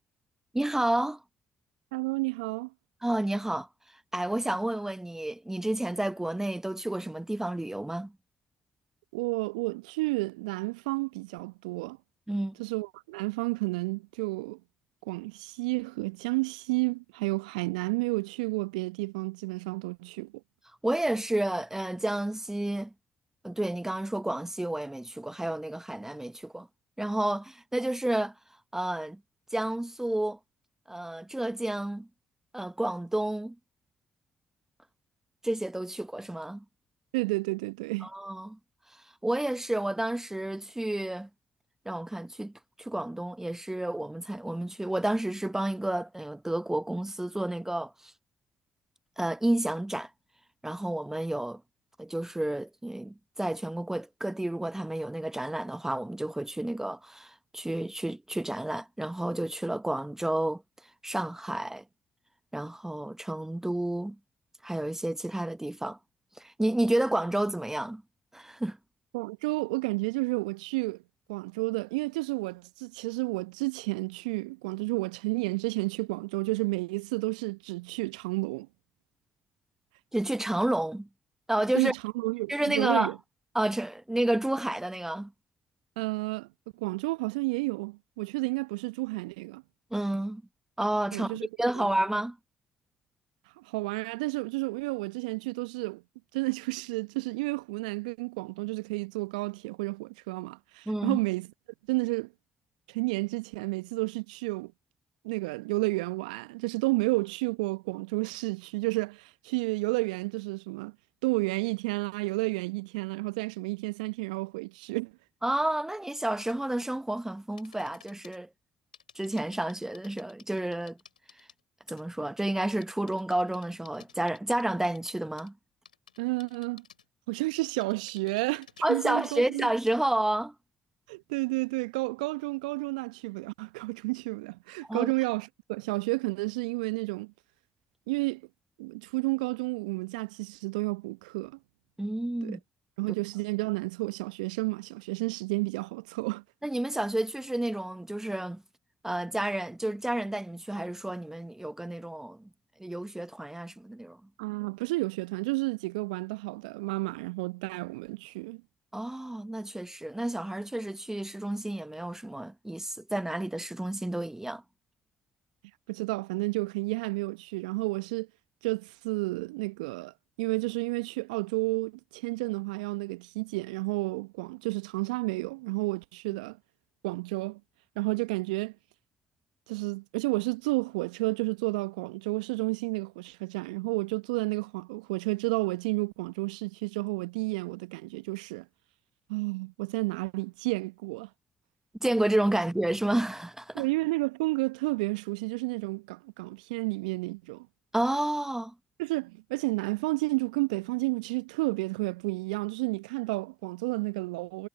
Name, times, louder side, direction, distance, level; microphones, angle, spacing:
voice 1, 0.5-1.2 3.0-3.7 4.1-8.1 12.3-12.5 20.8-22.9 23.4-26.7 27.0-28.3 28.7-29.2 29.5-30.4 30.9-32.1 32.5-33.5 35.4-36.6 38.0-38.6 38.9-41.3 41.8-42.5 42.8-48.1 49.2-50.1 50.6-51.6 52.0-60.6 61.0-61.8 62.5-64.2 64.6-66.0 66.4-68.0 68.3-68.8 80.1-81.1 81.5-81.9 82.5-83.1 83.5-85.3 89.9-90.4 90.8-92.4 100.9-101.2 115.4-118.5 119.1-121.0 121.9-125.5 128.8-130.5 134.9-135.1 142.0-142.6 146.6-148.6 149.0-152.4 152.8-154.2 158.9-164.6 192.0-193.8 197.9-198.7, right 1 dB, 10° right, 1.0 m, -30 dB
voice 2, 1.9-2.7 9.1-12.0 12.6-14.6 15.0-20.3 37.1-38.1 69.1-71.0 71.3-78.7 81.7-83.2 86.0-86.5 86.8-89.6 91.1-91.5 91.8-91.9 93.6-96.0 96.3-101.5 101.9-102.3 102.9-104.7 105.2-110.9 111.2-115.1 126.2-126.8 127.3-129.7 131.1-137.3 138.1-138.4 138.8-141.6 142.4-142.6 143.0-146.4 154.4-158.6 165.9-168.3 168.6-176.6 177.0-177.6 177.9-178.7 179.7-188.6 189.3-191.3 193.7-197.7 199.0-204.7, right 24 dB, 75° right, 1.3 m, -31 dB
sound 1, 116.4-116.5 117.6-118.4 118.9-121.6 121.9-122.2 122.6-125.5 125.8-127.0 127.4-130.0, left 7 dB, 85° left, 4.1 m, -54 dB
figure-of-eight pair, 40°, 4 cm